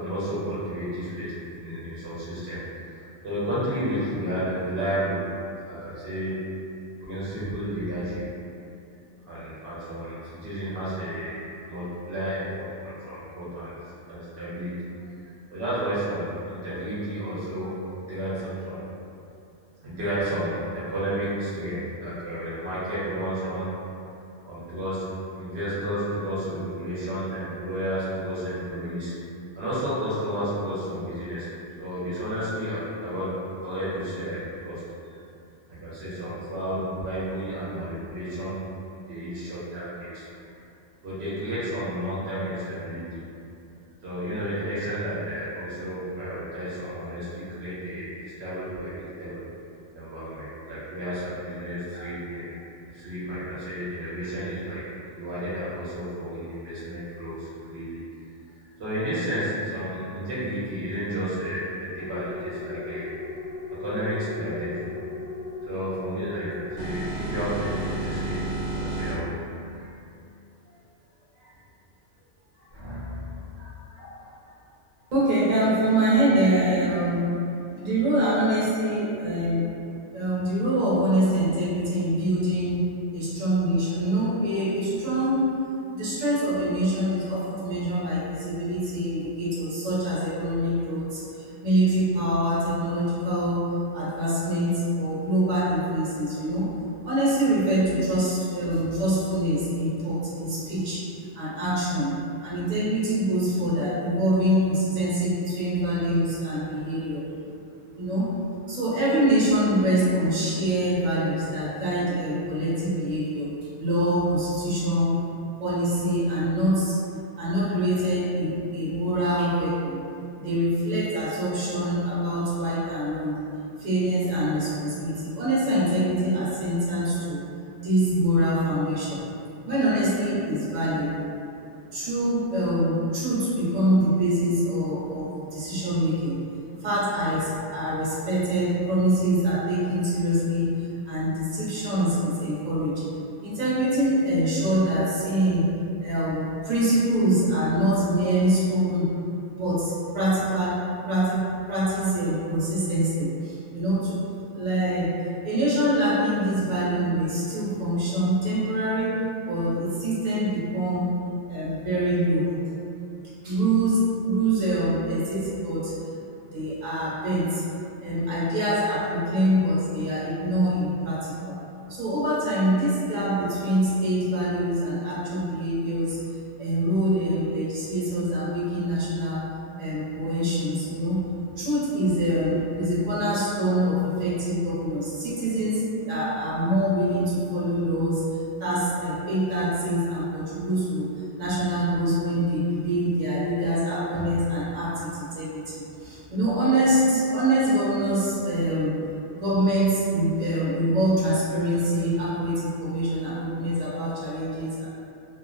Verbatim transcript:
and also cultivate space in, in some system. In a country with reli- reliable, like I say, municipal leadership, and, and some citizen has a multiplier effect on some growth and, and stability. So that's why some integrity also drives some some drives some economic strength. Like uh, when market runs on on trust, investors trust regulation, employers trust employees, and also customers trust some business. So dishonesty a- erode erode this uh, trust. Like I say, some fraud, bribery, and manipulation, they yield short-term gains, but they create some long-term instability. So you know, election that uh, also prioritize some honesty create a, a stable, predictable environment, like where some business thrive in thrive, and I say innovation is like rewarded, and also foreign investment flows freely. So in this sense, some integrity isn't just uh, ethical; it is like a economic strategy. So for me, I can say, if you have something to say, you can say out. Okay, um, for my head, there, I um, the role and honesty, um, um, the role of honesty and integrity in building a strong nation. You know, a, a strong, the strength of a nation is often measured by visibility indicators such as economic growth, military power, technological advancements, or global influences. You know, honesty refers to trust, um, trustfulness in thought, in speech, and action, and integrity goes further, involving consistency between values and behavior. You know, so every nation rests on shared values that guide um, collective behavior, law, constitution, policy, and not are not created in a moral vacuum. They reflect assumption about right and wrong, fairness and responsibility. Honesty and integrity are centered to this moral foundation. When honesty is valued, true um, truth become the basis of, of decision making. Facts are, ex- are respected, promises are taken seriously, and deceptions is encouraged. Integrity ensure that saying um, principles are not merely spoken but practical practic, practice um, consistently. You know, to like a nation lacking this value may still function temporary, but its system become um, very low. Rules rules um, exist, but they are bent. Um, ideas are proclaimed, but they are ignored in practical. So over time, this gap between state values and actual behaviors erode um, legislators and weaken national um, cohesions. You know, truth is um, is a cornerstone of effective governance. Citizens are, are more willing to follow laws, tax, uh, pay taxes, and contribute to national goals when they believe their leaders are honest and act with integrity. You know, honest honest governance um, governments in, um, involve transparency, accurate information, and openness about challenges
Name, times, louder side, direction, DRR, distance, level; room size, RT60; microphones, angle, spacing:
voice 1, 0.0-5.3 5.7-6.4 7.0-8.3 9.2-13.8 14.1-18.9 19.8-23.7 24.1-24.2 24.4-25.1 25.4-29.2 29.6-31.5 31.8-35.2 35.7-40.6 41.0-43.2 44.0-49.4 49.9-52.5 52.9-54.8 55.1-58.0 58.5-63.3 63.7-65.0 65.6-69.9 71.3-71.6 72.5-74.5, equal, 65° right, -10 dB, 0.8 m, -32 dB
sound 1, 62.0-69.1, equal, 70° left, 0.9 m, -34 dB
voice 2, 75.1-77.3 77.8-79.7 80.1-82.9 83.1-85.5 85.9-93.6 93.9-96.7 97.0-101.0 101.3-107.2 108.0-108.3 108.7-113.5 113.8-115.1 115.6-117.0 117.4-120.0 120.4-123.4 123.8-127.4 127.8-129.2 129.6-131.2 131.9-136.4 136.8-140.7 141.1-143.0 143.4-145.6 146.0-149.1 149.6-150.8 151.1-154.3 154.5-155.1 155.4-159.1 159.4-161.1 161.5-162.5 163.4-165.9 166.5-167.6 168.0-171.5 171.9-176.2 176.6-179.4 179.8-181.3 181.6-188.2 188.6-191.1 191.4-199.0 199.3-204.9, right 1 dB, 40° right, -9 dB, 0.7 m, -24 dB
2.5 x 2.0 x 2.4 m, 2.6 s
omnidirectional pair, 1.2 m